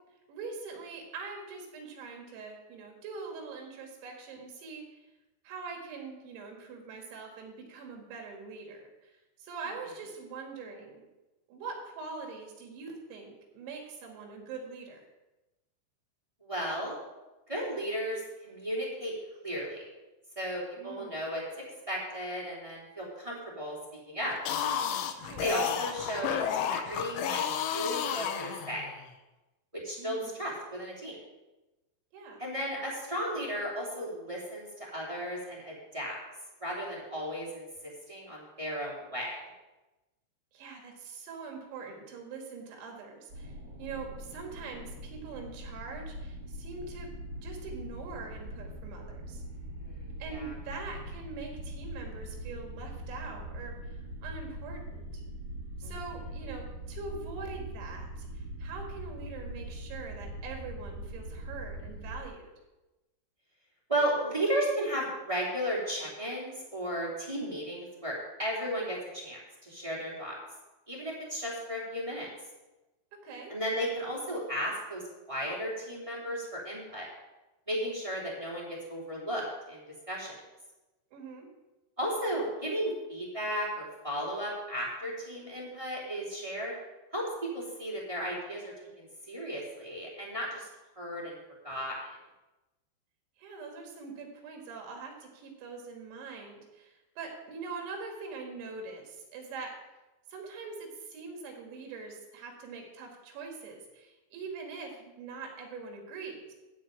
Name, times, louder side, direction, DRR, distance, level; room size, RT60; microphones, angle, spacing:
voice 1, 0.3-5.0 5.4-11.1 11.5-15.0 20.8-21.2 25.2-25.5 30.0-30.4 32.1-32.4 40.5-43.5 43.8-47.1 47.4-49.4 50.2-55.0 55.8-62.5 73.1-73.6 81.1-81.5 93.4-99.7 100.3-106.5, right 4 dB, 75° right, 1 dB, 4.3 m, -43 dB
voice 2, 16.4-17.0 17.5-19.1 19.4-19.8 20.3-23.7 24.1-24.3 25.4-27.4 27.7-28.8 29.7-31.2 32.4-36.2 36.6-39.4 49.8-50.5 55.8-55.9 63.9-70.4 70.9-72.3 73.5-77.1 77.7-80.4 82.0-86.8 87.1-90.7 90.9-91.4 91.6-92.2, equal, 10° right, -5 dB, 1.5 m, -35 dB
sound 1, 24.3-29.1, left 9 dB, 80° left, 3.1 m, -32 dB
sound 2, 43.3-62.2, right 1 dB, 30° right, 2.0 m, -42 dB
12.5 x 5.1 x 8.7 m, 1.1 s
omnidirectional pair, 5.5 m